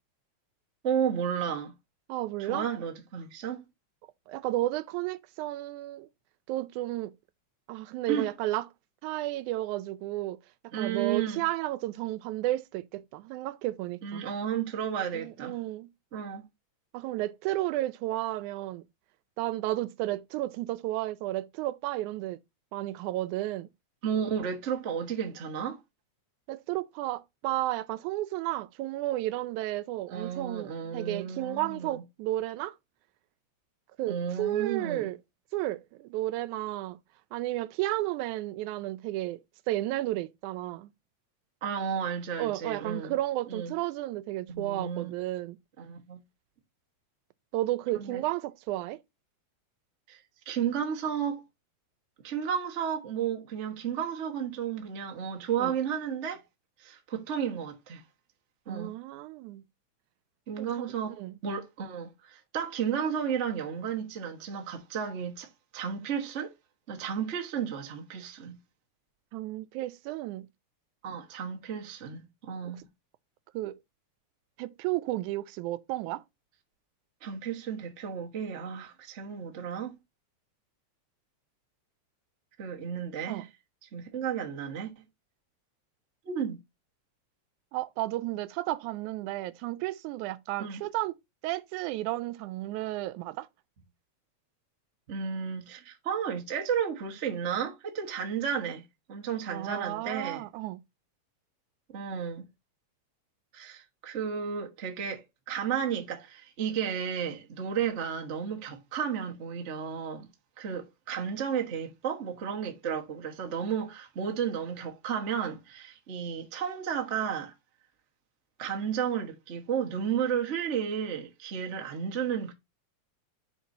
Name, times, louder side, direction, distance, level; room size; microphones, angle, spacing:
voice 1, 0.8-1.7 2.4-3.6 8.1-8.3 10.7-11.4 14.0-15.6 16.1-16.4 24.0-25.8 30.1-32.0 34.0-35.1 41.6-43.1 43.5-43.7 44.5-45.1 45.8-46.2 47.9-48.2 50.1-51.4 52.2-56.4 56.8-58.0 58.7-58.9 60.5-66.5 66.9-68.6 71.0-72.9 77.2-80.0 82.6-83.5 83.9-85.0 86.2-86.6 90.6-90.8 95.1-100.5 101.9-102.5 103.5-110.3 110.6-117.5 118.6-122.5, right 8 dB, 60° right, 0.7 m, -33 dB
voice 2, 2.1-2.7 4.3-6.1 6.5-7.2 7.7-8.7 9.0-10.4 10.6-14.2 15.1-15.9 16.9-18.8 19.4-22.4 22.7-23.7 26.5-32.8 34.0-35.2 35.5-37.0 37.3-39.4 39.7-40.9 42.4-45.6 47.5-49.0 55.6-55.7 58.7-59.6 60.6-61.3 69.3-70.5 72.7-72.8 73.5-73.8 74.6-76.2 83.3-83.5 87.7-91.1 91.4-93.5 99.5-100.8, right 16 dB, 90° right, 2.0 m, -32 dB
10.0 x 4.5 x 2.7 m
omnidirectional pair, 3.4 m